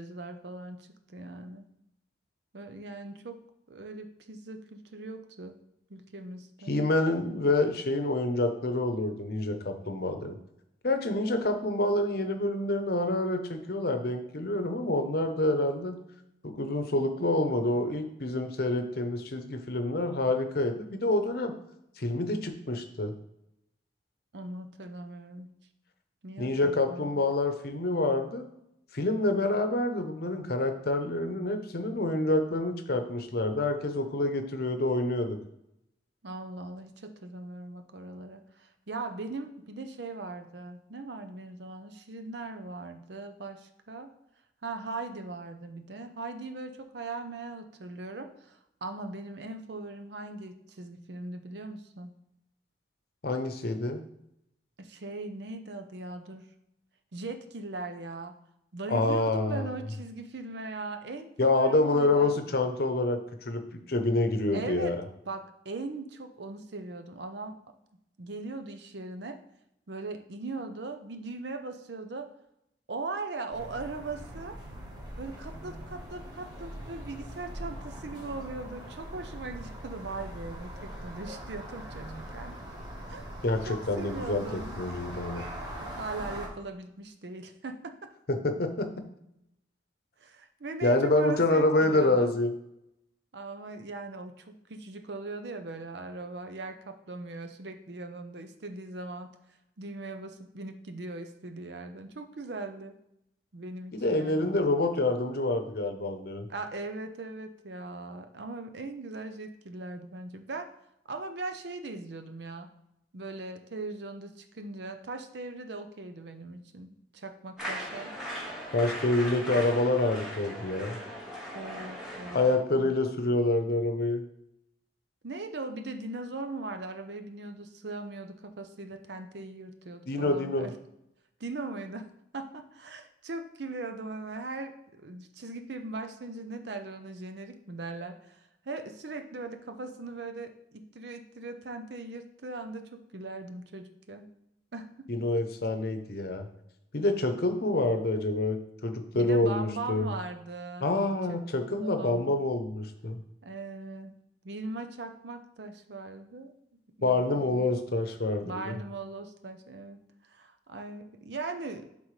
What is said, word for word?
falan çıktı yani. Yani çok öyle pizza kültürü yoktu ülkemizde. He-Man ve şeyin oyuncakları olurdu, Ninja Kaplumbağaların. Gerçi Ninja Kaplumbağaların yeni bölümlerini ara ara çekiyorlar, denk geliyorum ama onlar da herhalde çok uzun soluklu olmadı. O ilk bizim seyrettiğimiz çizgi filmler harikaydı. Bir de o dönem filmi de çıkmıştı. Onu hatırlamıyorum hiç. Niye Ninja hatırlamıyorum? Kaplumbağalar filmi vardı. Filmle beraber de bunların karakterlerinin hepsinin oyuncaklarını çıkartmışlardı. Herkes okula getiriyordu, oynuyorduk. Allah Allah, hiç hatırlamıyorum bak oraları. Ya benim bir de şey vardı. Ne vardı benim zamanımda? Şirinler vardı. Başka? Ha, Haydi vardı bir de. Haydi'yi böyle çok hayal meyal hatırlıyorum. Ama benim en favorim hangi çizgi filmdi biliyor musun? Hangisiydi? Şey neydi adı ya, dur. Jetgiller ya. Bayılıyordum ben Aa, o çizgi filme ya. En ya adamın favorim. arabası çanta olarak küçülüp cebine giriyordu Evet, ya. bak en çok onu seviyordum. Adam geliyordu iş yerine, böyle iniyordu, bir düğmeye basıyordu. O var ya, o arabası böyle katlanıp katlanıp katlanıp böyle bilgisayar çantası gibi oluyordu. Çok hoşuma gidiyordu. Vay be, bu teknoloji diyordum çocukken. Çok Gerçekten de güzel seviyordum. teknolojiydi ama. Hala yapılabilmiş değil. Beni en Yani çok ben uçan orası arabaya da etkiliyordu. razıyım. Ama yani o çok küçücük oluyordu ya, böyle araba yer kaplamıyor, sürekli yanında, istediği zaman düğmeye basıp binip gidiyor istediği yerden. Çok güzeldi benim Bir de için yani. evlerinde robot yardımcı vardı galiba onların. Aa, evet evet ya, ama en güzel Jetgiller'di bence. Ben ama ben şey de izliyordum ya, böyle televizyonda çıkınca Taş Devri de okeydi benim için, çakmak taşları. Taş devrindeki arabalar harikaydı ya. Evet evet. Ayaklarıyla sürüyorlardı arabayı. Neydi o? Bir de dinozor mu vardı? Arabaya biniyordu, sığamıyordu, kafasıyla tenteyi yırtıyordu Dino falan Dino. böyle. Dino muydu? Çok gülüyordum ona. Her çizgi film başlayınca ne derler ona? Jenerik mi derler? He, sürekli böyle kafasını böyle ittiriyor ittiriyor, tenteyi yırttığı anda çok gülerdim çocukken. Dino efsaneydi ya. Bir de Çakıl mı vardı acaba? Bir Çocukları de Bam Bam olmuştu. vardı. Aa, Çakıl'la Çakıl. Bambam olmuştu. Ee, Vilma Çakmaktaş vardı. Yok. Barnum Oloz Taş vardı bir de. Barnum Ağustos'taş, evet. Ay, yani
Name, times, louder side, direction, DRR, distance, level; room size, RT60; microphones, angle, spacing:
voice 1, 0.0-1.6 2.5-3.4 3.7-5.6 5.9-6.7 24.3-25.5 26.2-27.3 36.2-44.1 44.6-52.2 54.8-56.4 57.1-58.3 58.7-62.4 64.5-64.9 65.3-67.6 68.2-69.4 69.9-72.3 72.9-74.6 75.2-82.6 83.1-83.3 83.7-84.8 85.8-88.1 90.2-92.3 93.3-99.3 99.8-102.9 103.5-104.7 106.5-110.7 111.1-112.7 113.1-118.1 121.5-122.4 122.7-122.9 125.2-130.7 131.4-132.1 132.3-144.3 144.7-144.9 149.1-150.9 151.3-151.4 151.8-152.4 153.4-154.2 154.4-156.5 157.0-157.7 158.4-160.0 160.3-161.8, right 3 dB, 70° right, 8 dB, 0.7 m, -40 dB
voice 2, 6.7-10.4 10.8-16.0 16.4-21.5 22.0-23.1 26.4-28.5 28.9-35.4 53.2-54.1 58.9-59.7 61.4-63.2 63.5-65.0 83.4-85.4 88.3-89.0 90.8-92.5 103.9-106.5 118.7-121.0 122.3-124.2 130.1-130.7 145.1-146.5 146.9-150.1 150.8-153.2 157.0-158.8, left 2 dB, 60° left, 7 dB, 0.8 m, -27 dB
sound 1, 73.5-86.5, right 1 dB, 25° right, 1.3 m, -42 dB
sound 2, 117.6-122.6, equal, 5° right, 1.7 m, -39 dB
11.0 x 3.8 x 3.2 m, 0.82 s
head